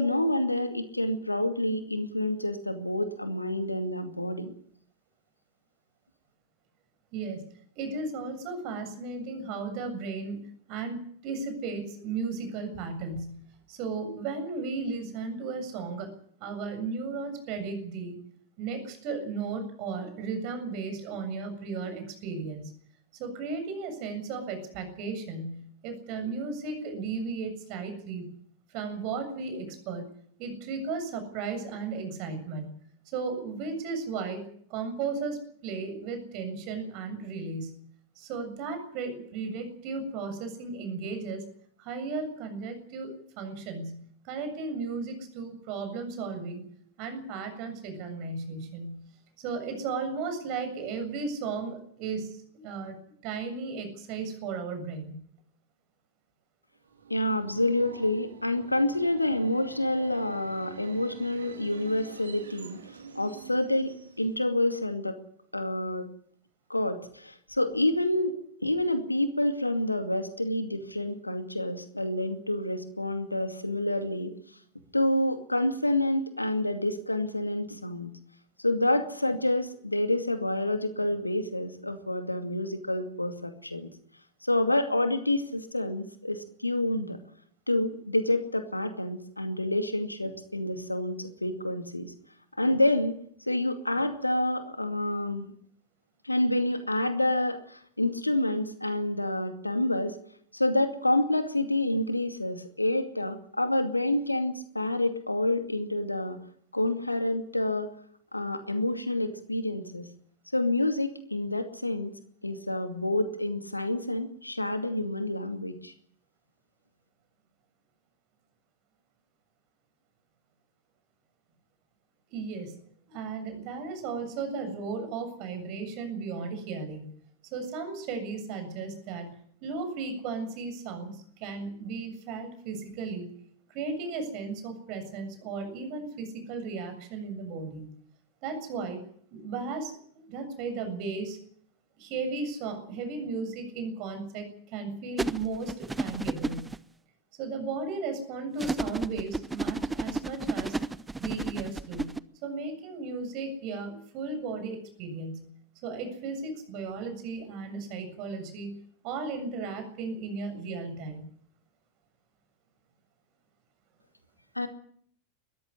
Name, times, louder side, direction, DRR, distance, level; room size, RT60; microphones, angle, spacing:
voice 1, 0.0-4.5 57.1-62.8 63.1-65.2 65.5-66.1 66.7-68.3 68.6-74.3 74.9-78.1 78.6-83.9 84.4-87.2 87.7-92.1 92.6-93.2 93.4-95.5 96.2-100.2 100.5-106.4 106.7-107.9 108.3-110.1 110.5-112.1 112.4-115.9 164.6-164.7, left 1 dB, 85° left, 7 dB, 2.4 m, -28 dB
voice 2, 7.1-7.4 7.8-10.4 10.7-13.4 13.7-16.1 16.4-18.2 18.6-22.7 23.1-28.3 28.7-30.1 30.4-32.7 33.1-34.4 34.7-37.7 38.2-41.4 41.8-46.6 47.0-49.0 49.4-55.2 122.3-122.7 123.1-127.1 127.5-129.3 129.6-133.3 133.7-137.9 138.4-139.0 139.3-141.4 142.0-146.7 147.4-150.8 151.2-152.1 152.4-155.5 155.8-158.7 159.0-161.2, right 4 dB, 45° right, 7 dB, 7.4 m, -35 dB
Subway metro underground, 56.8-64.6, right 6 dB, 70° right, 2.9 m, -47 dB
sound 1, 145.2-146.8 148.6-152.2, right 3 dB, 10° right, 0.8 m, -32 dB
21.0 x 14.5 x 9.9 m, 0.63 s
figure-of-eight pair, 90°, 0 cm